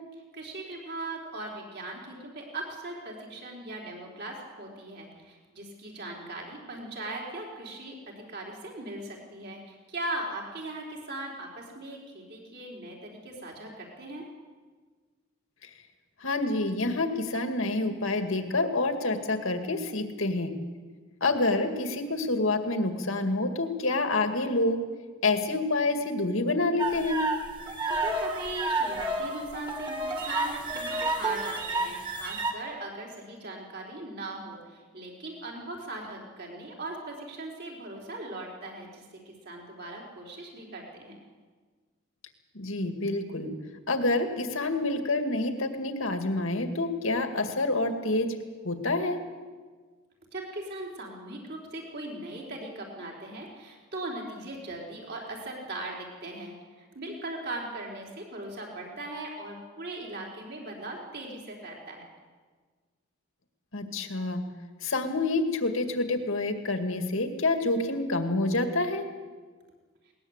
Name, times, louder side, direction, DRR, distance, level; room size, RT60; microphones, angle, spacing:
voice 1, 0.3-14.2 27.9-41.2 50.3-62.0, right 2 dB, 45° right, -1 dB, 4.3 m, -39 dB
voice 2, 16.2-20.5 21.2-24.8 25.2-27.3 42.5-43.6 43.9-48.4 48.6-49.3 63.7-64.5 64.8-69.0, left 2 dB, 65° left, 6 dB, 2.1 m, -27 dB
sound 1, 26.8-32.5, right 2 dB, 20° right, 2.4 m, -30 dB
21.0 x 19.0 x 8.1 m, 1.5 s
head